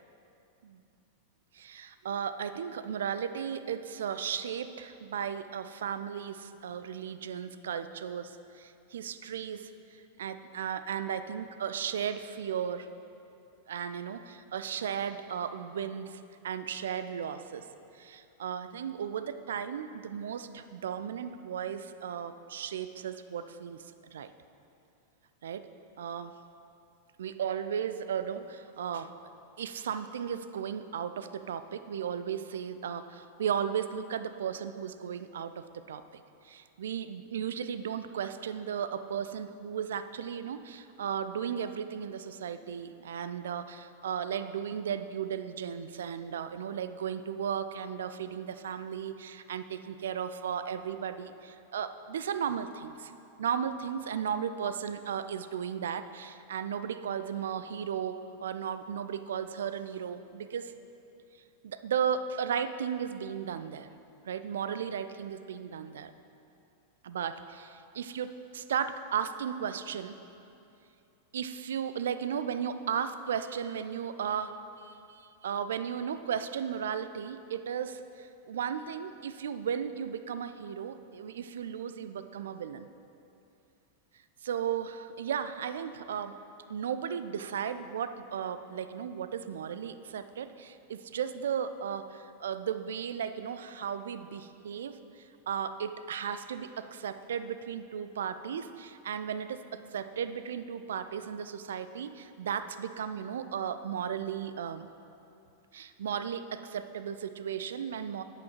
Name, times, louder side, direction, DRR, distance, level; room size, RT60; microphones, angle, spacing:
voice 1, 1.5-9.7 10.2-12.9 13.7-17.7 17.9-23.8 24.1-24.3 25.4-25.7 26.0-26.3 27.2-29.1 29.6-53.1 53.4-60.7 61.6-63.9 64.3-66.1 67.0-70.1 71.3-82.9 84.4-86.4 86.7-104.9 105.7-108.2, right 8 dB, 65° right, 11 dB, 0.3 m, -35 dB
11.0 x 8.4 x 3.0 m, 2.7 s
figure-of-eight pair, 90°, 0 cm